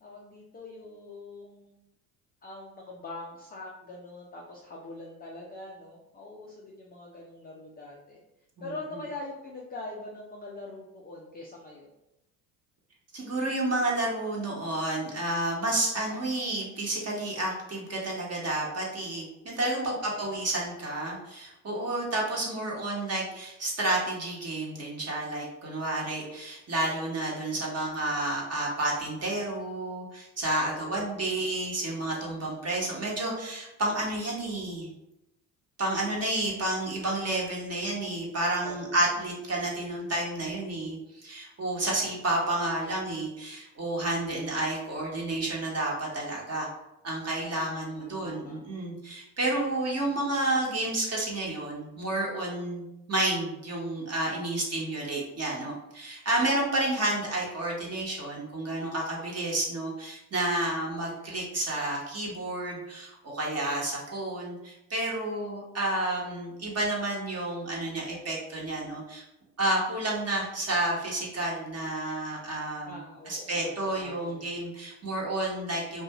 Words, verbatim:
Tawag dito, yung, um, mga bagsak gano'n tapos habulan talaga 'no? Mauuso din yung mga gano'ng laro dati. Pero ano Mm. kaya yung pinagkaiba ng mga laro noon kaysa ngayon? Siguro yung mga laro noon, ah, mas ano, eh, physically active ka talaga dapat, eh. Yung talagang pagpapawisan ka. Oo, tapos more on like strategy game din siya. Like kunwari, lalo na dun sa mga, ah, patintero, sa Agawad Base, yung mga tumbang preso. Medyo pang-ano yan, eh, pang-ano na, eh, pang ibang level na yan, eh. Parang athlete ka na din nung time na yun, eh. O sa sipa pa nga lang, eh, o hand and eye coordination na dapat talaga ang kailangan mo dun, Mm. mm. Pero yung mga games kasi ngayon, more on mind yung, ah, ini-stimulate niya 'no. Ah, meron pa ring hand-eye coordination kung gaano ka kabilis 'no, na mag-click sa keyboard o kaya sa phone. Pero, um, iba naman yung ano niya, epekto niya 'no. Ah, kulang na sa physical na, um, Ah, oo, aspeto yung physical. game, more on like yung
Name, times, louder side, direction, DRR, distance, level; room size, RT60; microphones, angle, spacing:
voice 1, 0.0-1.7 2.4-8.2 8.6-11.9 19.9-20.6 30.6-31.5 38.6-39.3 47.7-48.6 72.8-74.6, left 2 dB, 20° left, -3 dB, 0.3 m, -44 dB
voice 2, 13.1-34.9 35.8-46.7 47.0-69.2 69.6-73.0 73.3-76.0, right 1 dB, 30° right, -2 dB, 1.0 m, -30 dB
2.4 x 2.3 x 2.8 m, 0.90 s
hypercardioid pair, 70°, 48 cm